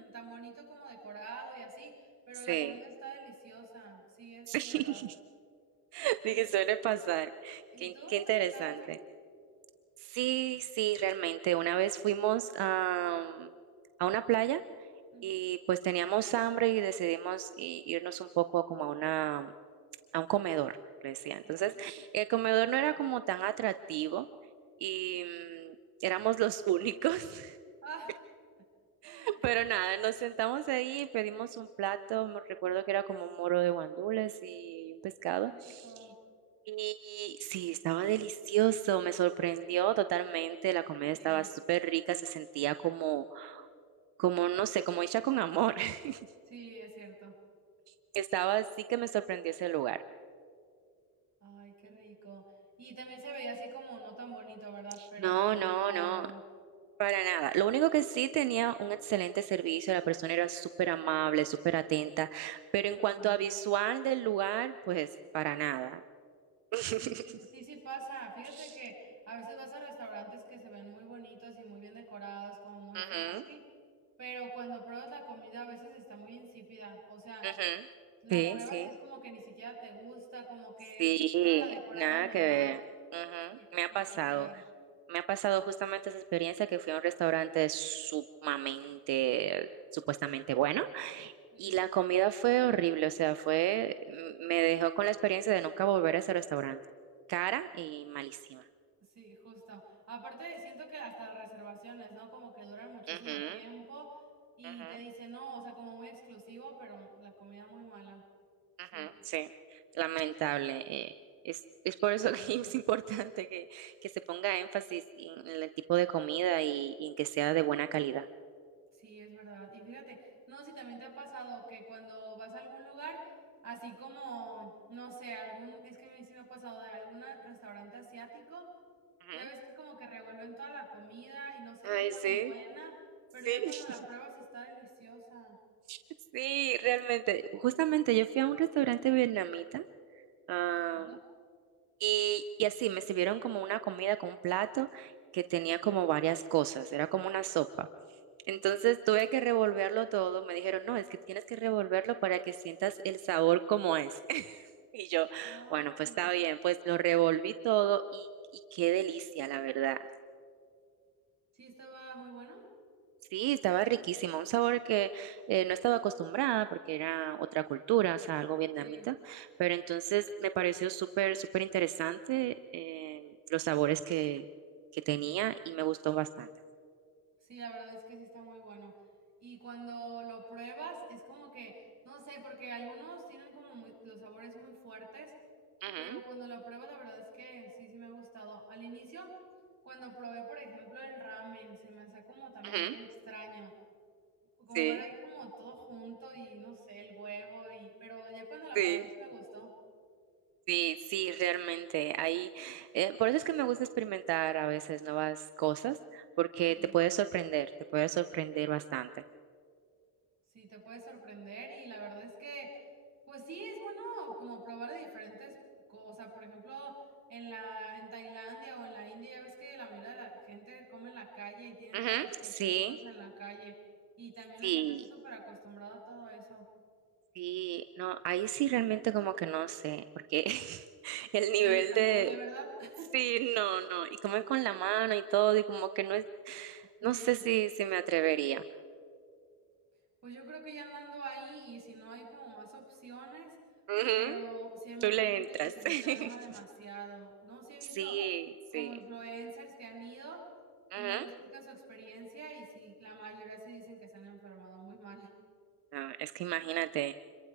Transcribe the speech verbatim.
tan bonito como decorado y así, pero la comida Sí. está deliciosa. Sí, es es verdad. Sí, que suele pasar. ¿Y Qué tú? qué ¿Qué tal? interesante. Sí, sí, realmente. Una vez fuimos am, a una playa Ujú. y, pues, teníamos hambre y decidimos i irnos un poco como a una a un comedor, le decía. Entonces, el comedor no era como tan atractivo y, mm, éramos los únicos. Ah. Pero nada, nos sentamos ahí, pedimos un plato, me recuerdo que era como un moro de guandules y un pescado. Qué rico. Y sí, estaba delicioso, me sorprendió totalmente, la comida estaba superrica, se sentía como como, no sé, como hecha con amor. Sí, es cierto. Estaba así que me sorprendió ese lugar. Ay, qué rico. Y también se veía así como no tan bonito, ¿verdad? No, Pero no, no, rico. para nada. Lo único que sí tenía un excelente servicio, la persona era superamable, superatenta, pero en cuanto a visual del lugar, pues para nada. Sí, sí, sí pasa. Fíjate que a veces vas a restaurantes que se ven muy bonitos y muy bien decorados, como muy Ujú. fancy, pero cuando pruebas la comida a veces está muy insípida. O sea, Ujú. la Sí, pruebas y es sí. como que ni siquiera te gusta, como que solo la Sí, decoraron nada que de más ver. Ujú, y me ha como pasado. que Me ha pasado justamente esa experiencia que fui a un restaurante sumamente, supuestamente bueno, y la comida fue horrible, o sea, fue m me dejó con la experiencia de nunca volver a ese restaurante. Cara y malísima. Sí, justo. Aparte, siento que hasta las reservaciones, ¿no? Como que duran muchísimo Ujú. tiempo y te Ujú. dicen, no, o sea, como muy exclusivo, pero la comida muy mala. Ujú, Sí. sí, lamentable, eh, es es por eso que es importante que que se ponga énfasis en el tipo de comida y y en que sea de buena calidad. Sí, es verdad. Y fíjate, no sé si también te ha pasado que cuando vas a algún lugar, así como, no sé, algún es que a mí sí me ha pasado de algún restaurante asiático, ya ves Ujú. que como que revuelven toda la comida y no se ve Ay, tan sí. buena, pero ya cuando la Sí. pruebas está deliciosa. Sí, realmente. Justamente yo fui a un restaurante vietnamita, am, Ajá. y y así, me sirvieron como una comida con un plato que tenía como varias cosas, era como una sopa. Entonces, tuve que revolverlo todo, me dijeron: "No, es que tienes que revolverlo para que sientas el sabor como es". Y yo: "Bueno, pues está Ah. bien". Pues lo revolví todo y y qué delicia, la verdad. ¿Sí estaba muy bueno? Sí, estaba riquísimo, un sabor que, eh, no estaba acostumbrada porque era otra cultura, o sea, algo vietnamita, Sí. pero entonces me pareció súper, superinteresante, eh, los sabores que que tenía y me gustó bastante. Sí, la verdad es que sí está muy bueno. Y cuando lo pruebas, es como que, no sé, porque algunos tienen como muy los sabores muy fuertes, pero Ujú. cuando lo pruebo, la verdad es que sí, sí me ha gustado. Al inicio, cuando probé, por ejemplo, el ramen, se me hacía como también muy Ujú. extraño, como ver Sí. ahí como todo junto y no sé, el huevo y pero ya cuando lo probé sí Sí. me gustó. Sí, sí, realmente, ahí, eh, por eso es que me gusta experimentar a veces nuevas cosas, porque te Sí. puede sorprender, te puede sorprender bastante. Sí, te puede sorprender y la verdad es que, pues sí, es bueno como probar de diferentes cosas. Por ejemplo, en la en Tailandia o en la India, ya ves que la mayoría de la gente come en la calle y tienen todos Ujú, los puestecitos sí. en la calle, y también la gente está Sí. superacostumbrada a todo eso. Sí, no, ahí sí realmente como que no sé, porque el No eres nivel tan de, foodie, ¿verdad? sí, no, no, y comer con la mano y todo, y como que no es, no sé si si me atrevería. Pues yo creo que ya andando ahí, y si no hay como más opciones, Ujú, pero sí hay tú mucha le gente que entras. se enferma demasiado. No, sí he visto Sí, como sí. influencers que han ido y luego Ujú. explican su experiencia, y sí, la mayoría sí dicen que se han enfermado muy mal. No, es que imagínate.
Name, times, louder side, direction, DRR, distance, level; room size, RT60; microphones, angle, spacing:
voice 1, 0.0-5.0 6.3-6.5 7.7-8.2 8.5-9.0 15.1-15.4 21.4-21.8 27.8-28.2 29.0-29.4 35.4-36.1 41.1-41.5 46.5-47.3 51.4-52.4 52.8-56.4 63.0-63.4 67.0-73.6 74.2-77.5 78.2-82.7 83.5-83.7 83.9-84.6 91.5-91.7 99.1-104.2 104.6-108.2 108.9-109.1 118.9-123.3 123.6-128.7 129.3-132.9 133.3-135.6 140.9-141.2 148.5-148.9 155.4-156.3 161.6-162.7 168.8-169.1 177.4-178.9 179.4-185.3 186.0-189.3 189.8-193.7 194.6-199.7 206.7-206.9 210.5-212.8 213.3-215.6 215.9-217.0 217.3-223.8 224.2-226.6 231.6-233.1 233.7-233.8 234.7-234.9 237.0-237.4 240.2-243.5 244.1-248.2 248.7-250.5 251.0-255.3, right 4 dB, 45° right, -1 dB, 6.3 m, -46 dB
voice 2, 4.5-5.1 5.9-9.0 10.0-13.5 14.0-14.6 15.2-19.5 20.1-20.8 21.0-24.3 24.8-25.7 26.0-27.6 29.0-35.9 36.7-43.7 44.2-46.2 48.1-50.0 55.2-56.3 57.0-65.1 65.3-66.0 66.7-67.2 68.6-68.7 72.9-73.4 77.4-77.8 78.3-78.9 81.0-82.8 83.1-84.5 85.1-89.7 89.9-91.3 91.6-96.8 97.3-98.6 103.1-103.6 104.6-105.0 108.8-111.1 111.4-118.3 129.2-129.4 131.8-132.5 133.5-133.8 135.9-136.0 136.3-139.8 140.5-141.2 142.0-147.9 148.5-154.7 154.9-158.3 158.7-160.0 163.3-174.4 174.9-176.5 185.8-186.2 192.6-192.9 194.7-195.0 198.8-199.0 200.7-207.7 207.9-209.1 221.9-223.0 224.6-225.0 227.4-230.0 230.3-232.3 233.1-238.6 243.9-244.4 245.0-246.3 247.9-248.9 250.9-251.3 255.9-257.1, right 14 dB, 90° right, 12 dB, 0.7 m, -31 dB
27.5 x 23.0 x 4.8 m, 2.2 s
cardioid pair, 100°, 39 cm